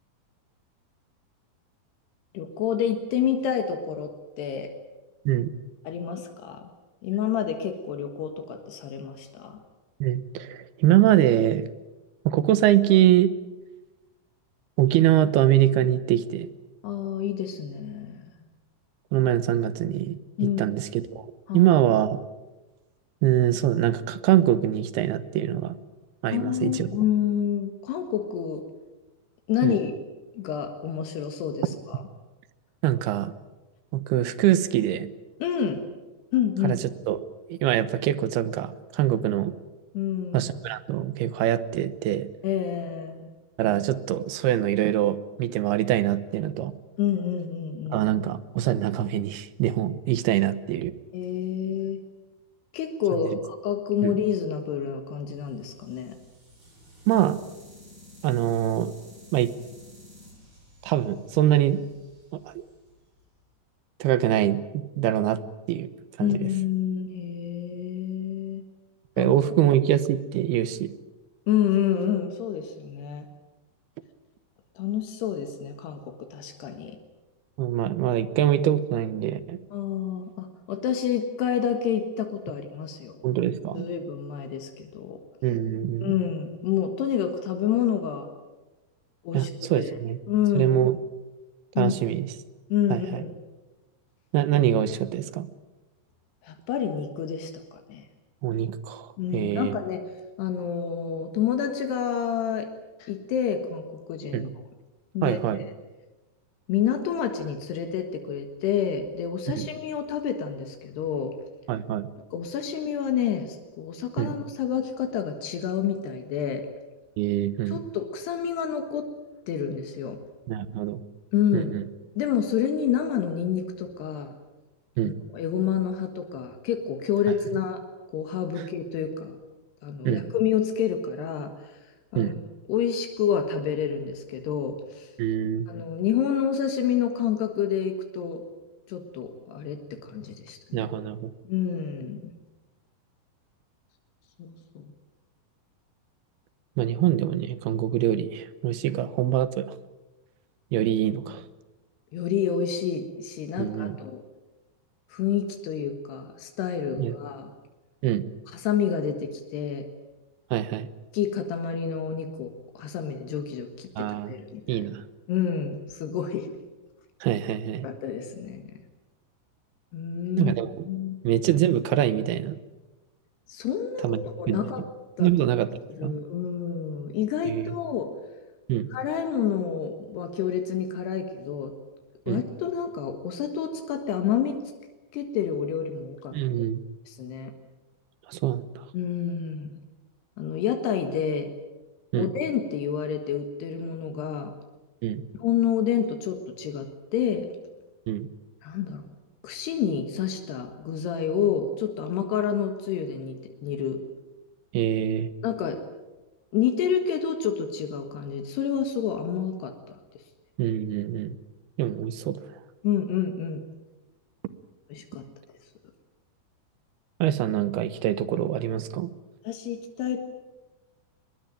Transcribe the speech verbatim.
旅行で行ってみたいところってうん。ありますか？今まで結構旅行とかってされました？うん。今まで、ここ最近、沖縄とアメリカに行ってきて、ああ、いいですね。この前のさんがつに行ったんですうん。けど、は今は、うん、そうだ、なんかか韓国に行きたいなっていうのがああ、あります、一う応。ん、韓国、うん。何が面白そうですか？なんか、僕、服好きで、うん。うんうからちょっん。と、今やっぱ結構なんか、韓国のフうん。ァッションブランド結構流行ってて、ええ、だからちょっとそういうのいろいろ見て回りたいなっていうのと、うんうんうんあ、なんか、おしゃれなカフェにでも行きたいなっていううん。ええ、結構感じです。価格もリーうん。ズナブルな感じなんですかね。まあ、あのーまあ、い多分、そんなにあ高くないだろうなっていうう感じです。ん、へえ。往復も行きやすいって言うし、うんうんうん、そうですよね。楽しそうですね、韓国確かに。まあ、まだ一回も行ったことないんで、あーあ、私一回だけ行ったことありますよ。本当ですか？ずいぶん前ですけど。うんうんうん。いうん、もうとにかく食べ物が美味しや、くて。そうですよね。それうん、も楽うん、しみです。うんはいはい。うん。な、何が美味しかったですか？やっぱり肉でしたかね。お肉か。うん、なんかええね、あのー友達がいて、韓国人の。うん。はいはい。で、港町に連れてってくれて、で、おうん。刺身を食べたんですけど、はいはい。なんかお刺身はね、こうお魚のうん。さばき方が違うみたいで、ええうん。ちょっと臭みが残ってるんですよ。なるほど。うん。うんうでもそれに生のニンニクとか、ん。うあん。のエゴマの葉とか、結構強はい。烈なこうハーブ系というか、あのうん。薬味をつけるから、あのうん。美味しくは食べれるんですけど、うん。あの日本のお刺身の感覚でいくと、ちょっとあれって感じでしたね。なるほど、なるほど。うん。そうそう。まあ日本でもね、韓国料理美味しいから本場だとよりいいのか。より美味しいし、なんかあうん。と雰囲気というか、スタイルね。が、うん。ハサミが出てきて、はいはい。大きい塊のお肉をハサミでジョキジョキ切って食ああ、べるみたいいいな。な。うん、すごいはいはいは良かったい。ですね。うなんかでも、ん。めっちゃ全部辛いみたいな、そんなたまにこともなか聞くんですけど、った気がそんなことなかったですする。か？うん。意外ええとうん。辛いものは強烈に辛いけど、割うん。となんかお砂糖を使って甘みつけてるお料理も多かっうたでん。すね。あ、そうなんだ。うん。あの、屋台でおでうん。んって言われて売ってるものが、うん。日本のおでんとちょっと違って、うん。なんだろう、串に刺した具材をちょっと甘辛のつゆで煮て、煮る。ええなんか似てるけどちょっと違う感じで、それはすごい甘かったですね。うんうんうん。でも美味しそうだな。うんうんうん。美味しかったです。あやさんなんか行きたいところありますか？私行きたい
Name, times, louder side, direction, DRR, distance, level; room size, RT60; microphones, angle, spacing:
voice 1, 2.3-4.7 5.9-6.7 7.0-9.6 16.8-18.2 20.4-20.8 21.5-21.7 26.3-28.6 29.5-29.9 30.3-32.0 35.4-35.8 36.3-36.8 39.9-40.5 42.4-43.3 47.0-48.0 51.1-52.0 52.7-56.2 66.2-68.6 69.2-69.3 71.5-73.3 74.8-77.0 79.7-83.2 83.8-85.2 86.0-88.3 89.3-89.5 89.8-89.9 90.3-90.7 91.8-91.9 92.7-93.3 96.4-98.1 99.2-100.1 100.4-102.7 103.0-104.5 105.1-105.6 106.7-111.4 112.3-116.7 117.7-119.1 119.5-120.2 121.3-121.7 122.2-124.3 125.0-127.8 128.1-129.4 129.8-131.8 132.1-132.3 132.7-135.1 135.7-138.4 138.9-140.9 141.5-142.3 144.4-144.9 152.1-154.2 155.1-157.5 158.5-159.9 161.1-164.9 165.3-166.5 167.8-168.6 169.9-170.5 170.9-171.2 173.5-174.8 175.2-175.3 176.0-178.1 178.9-181.7 182.3-184.6 185.1-186.4 187.1-187.5 188.9-189.8 190.4-191.5 192.1-194.5 195.4-197.5 198.6-199.0 199.4-204.1 205.4-205.8 206.5-210.0 212.8-213.7 214.9-215.3 219.4-220.2, left 8 dB, 90° left, 5 dB, 3.8 m, -28 dB
voice 2, 10.0-11.6 12.3-13.3 14.8-16.5 19.1-21.3 21.5-22.2 23.2-25.8 26.2-26.9 29.6-29.8 32.8-33.3 33.9-35.1 36.6-36.8 37.1-39.5 40.3-42.3 43.6-46.7 47.9-50.9 53.1-53.3 54.0-54.2 57.1-57.4 58.2-58.9 59.3-59.5 60.8-61.8 62.5-62.6 64.0-65.4 65.7-65.9 66.2-66.4 69.2-70.9 77.6-79.6 83.2-83.9 85.4-86.1 89.3-90.2 90.6-91.0 91.8-92.3 92.9-93.2 94.3-95.5 98.4-99.7 104.3-104.5 105.2-105.6 109.6-109.7 111.7-112.1 114.2-114.3 117.2-117.8 120.5-121.0 121.5-121.8 125.0-125.1 130.0-130.3 132.2-132.3 135.2-135.7 140.7-141.3 146.8-149.8 150.7-151.4 153.6-154.0 157.0-157.2 158.0-158.2 160.5-160.9 164.0-164.3 164.7-165.0 167.2-167.9 170.4-170.9 171.2-172.6 174.0-174.2 174.5-174.7 175.2-175.7 176.0-176.1 177.5-177.7 178.7-178.9 182.3-182.4 186.3-186.8 188.3-188.8 192.1-192.3 195.0-195.2 198.1-198.3 204.7-205.3 210.6-211.4 211.8-212.4 217.2-219.1, right 12 dB, 80° right, 14 dB, 3.0 m, -24 dB
sound 1, 55.3-63.4, left 1 dB, 30° right, 8.0 m, -52 dB
23.5 x 21.5 x 9.1 m, 1.1 s
omnidirectional pair, 4.6 m